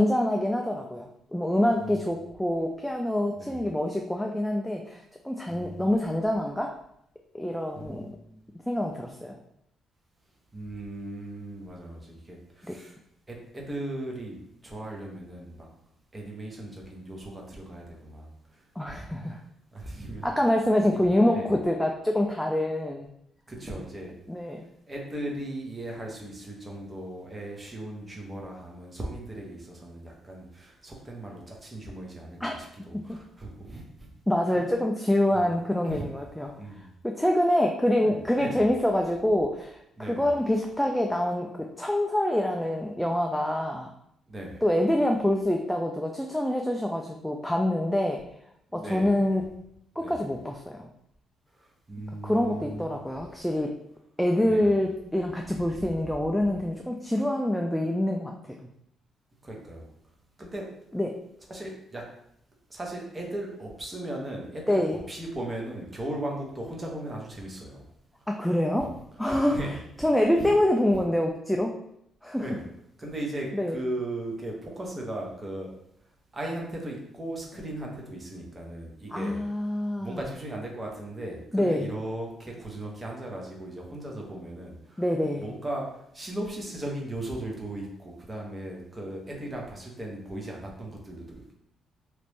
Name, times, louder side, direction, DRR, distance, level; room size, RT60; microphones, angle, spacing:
voice 1, 0.0-6.7 7.3-8.1 8.7-9.4 12.6-12.8 18.8-19.4 20.2-23.1 24.3-24.6 32.4-32.5 33.1-33.2 34.3-36.5 37.0-43.9 44.6-48.2 48.7-49.4 50.0-50.9 52.2-53.7 54.2-58.7 60.9-61.2 64.7-65.0 68.3-68.9 69.2-69.6 70.0-71.8 72.2-72.4 73.5-73.8 79.1-80.2 81.5-81.9 85.0-85.4, left 1 dB, 5° left, 1 dB, 0.3 m, -26 dB
voice 2, 5.5-5.9 7.7-8.4 10.5-12.9 13.3-14.4 14.6-15.7 16.1-18.3 18.9-19.0 19.7-20.2 20.9-21.0 21.3-21.5 23.5-24.1 24.9-34.1 34.5-34.6 35.3-35.5 35.8-36.1 36.6-36.9 38.0-38.6 40.0-40.3 44.3-44.6 48.7-49.3 50.0-50.2 51.9-53.0 54.5-54.7 59.4-59.8 60.4-60.6 61.5-62.0 62.7-67.8 68.8-69.0 69.3-69.8 70.2-70.5 72.4-72.6 73.0-75.7 76.3-79.4 80.0-85.0 85.4-85.9 86.1-91.5, right 1 dB, 20° right, -1 dB, 1.0 m, -37 dB
3.0 x 2.5 x 3.4 m, 0.74 s
cardioid pair, 90°, 0 cm